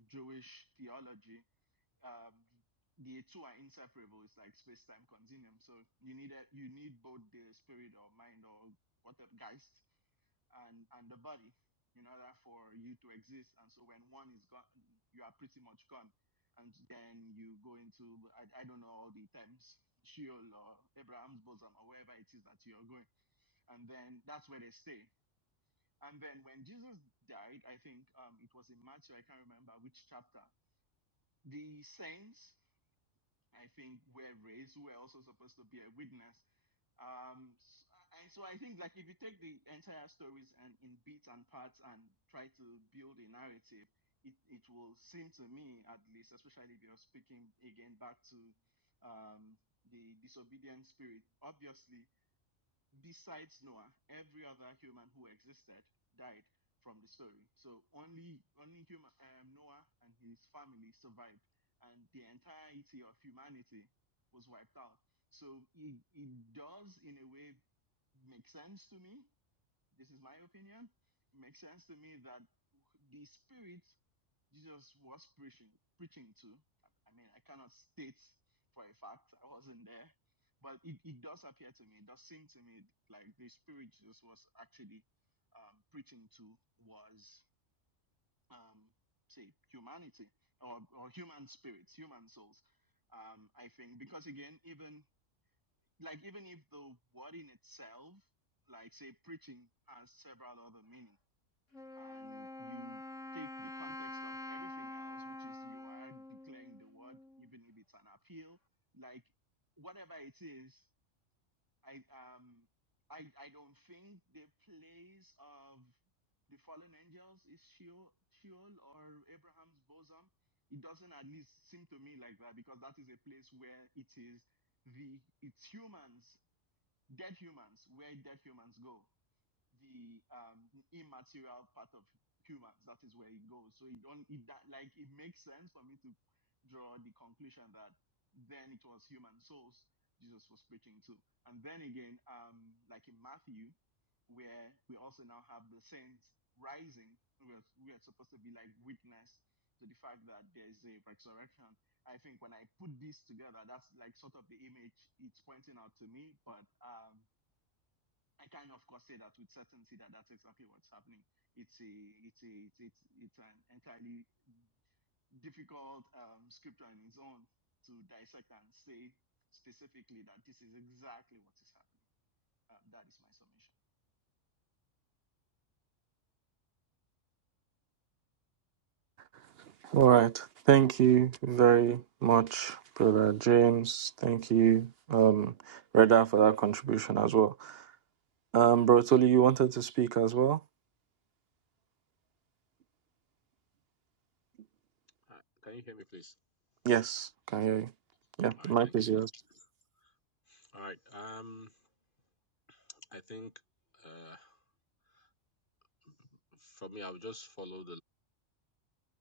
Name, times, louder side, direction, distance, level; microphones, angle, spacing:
voice 1, 0.0-1.4 2.0-2.6 3.0-8.8 9.0-9.8 10.5-11.5 11.9-16.1 16.6-23.1 23.4-25.1 26.0-30.5 31.4-32.6 33.5-36.4 37.0-43.9 44.2-48.5 49.0-49.6 49.8-52.1 52.9-56.5 56.8-61.4 61.8-63.9 64.3-65.0 65.3-67.6 68.1-69.3 69.9-70.9 71.3-72.5 72.7-74.0 74.5-76.6 77.1-78.4 78.7-80.1 80.6-85.0 85.5-87.5 88.5-88.9 89.3-90.3 90.6-92.8 93.1-95.1 96.0-98.3 98.7-101.2 101.9-103.0 103.3-108.6 108.9-109.2 109.8-110.9 111.8-112.7 113.1-116.0 116.5-120.3 120.7-124.4 124.9-126.4 127.1-129.1 129.7-132.1 132.4-136.2 136.6-138.0 138.3-139.9 140.2-143.7 144.3-149.4 149.8-151.8 152.0-157.3 158.4-161.2 161.5-164.7 165.3-167.5 167.8-169.2 169.5-171.8 172.7-173.7, equal, 15° right, 7.4 m, -55 dB
Wind instrument woodwind instrument, 101.7-107.5, left 2 dB, 70° left, 6.5 m, -47 dB
voice 2, 179.8-187.8 188.5-190.6 196.9-197.9 198.4-199.3, right 9 dB, 60° right, 0.8 m, -25 dB
voice 3, 195.3-196.3 198.6-199.4 200.5-201.7 202.7-203.5 203.9-204.6 205.1-205.3 206.1-206.2 206.6-208.0, left 1 dB, 40° left, 6.0 m, -47 dB
omnidirectional pair, 1.3 m